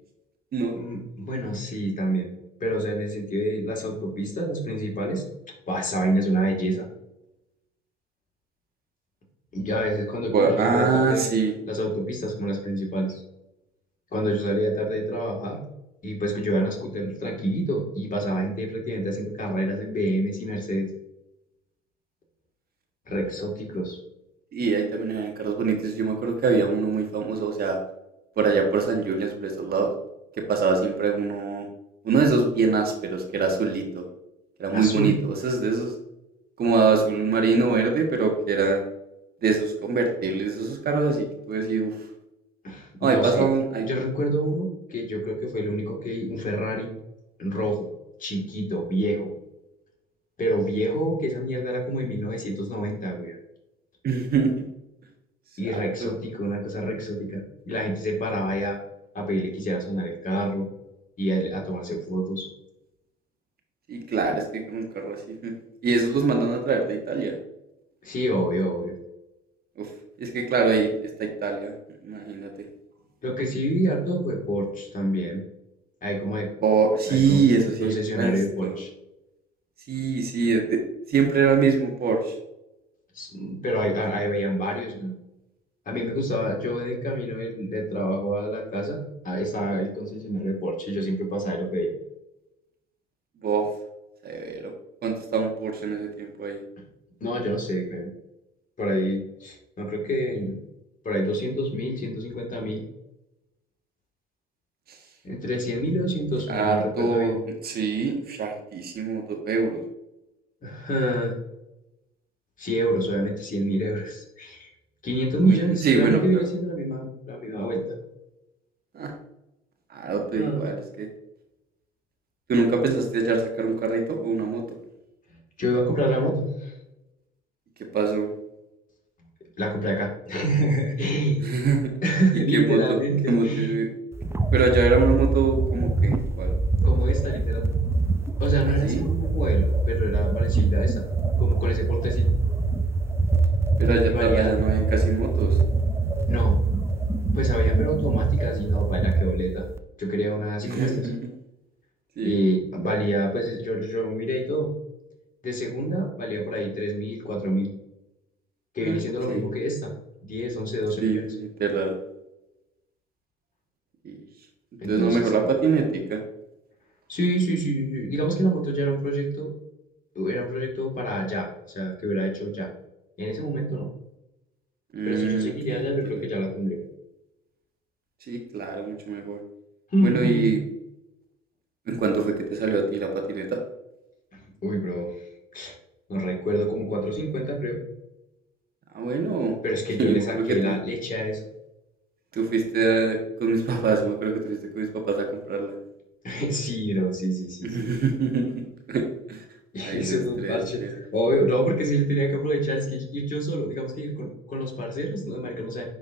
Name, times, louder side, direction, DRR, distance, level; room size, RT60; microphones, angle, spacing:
voice 1, 0.7-2.3 2.6-5.2 5.7-6.9 9.5-11.3 11.7-13.2 14.1-15.6 16.0-20.9 23.1-24.0 34.7-35.2 42.6-43.5 43.8-46.9 47.4-47.9 48.2-49.3 50.4-53.4 55.6-58.8 59.1-60.7 61.2-62.5 68.0-68.9 73.2-75.4 76.0-76.5 77.1-77.5 77.8-78.9 83.1-85.1 85.9-91.9 96.8-96.9 97.2-98.1 98.8-100.6 101.0-102.8 105.2-107.4 110.6-111.3 112.6-114.7 115.0-117.8 120.4-120.7 125.3-126.7 129.6-131.5 132.0-133.7 136.8-137.6 138.4-141.0 141.4-142.3 144.1-144.6 146.3-146.6 147.3-149.6 150.0-151.1 152.2-154.7 155.4-157.7 158.7-159.9 160.2-161.3 164.8-165.5 167.1-169.5 170.2-171.5 171.7-172.7 173.2-173.9 175.0-176.8 179.9-180.5 184.3-185.2 185.5-185.7 186.1-187.8 189.6-191.4 196.2-197.9 199.7-205.9, right 1 dB, 40° left, 1 dB, 2.2 m, -27 dB
voice 2, 10.3-11.5 24.5-27.8 28.4-29.9 30.5-31.6 32.0-34.0 34.6-35.9 36.6-38.8 39.4-41.9 43.0-43.9 54.0-54.6 56.0-56.1 63.9-65.5 65.8-67.3 69.8-69.9 70.2-70.9 71.2-71.7 72.0-72.5 76.6-78.3 78.6-78.8 79.9-80.8 81.1-82.3 93.4-93.7 94.2-94.7 95.0-96.6 106.5-107.4 107.6-109.8 115.4-116.4 118.9-119.1 119.9-121.1 122.5-124.6 127.9-128.3 131.4-131.9 132.5-133.0 133.3-133.9 134.5-136.6 138.7-139.0 143.8-145.6 150.6-151.2 152.2-152.4 158.8-159.0 159.3-159.4 161.0-161.9 164.0-164.2 164.9-166.2 174.9-176.2 178.3-179.4 180.0-180.6 181.9-183.6 188.9-189.5 190.0-190.7 192.3-195.7 197.6-199.4 199.8-200.9, right 4 dB, 50° right, 3 dB, 1.4 m, -24 dB
sound 1, 134.1-149.8, right 3 dB, 10° right, 0.6 m, -23 dB
9.7 x 3.8 x 2.7 m, 0.87 s
hypercardioid pair, 60°, 21 cm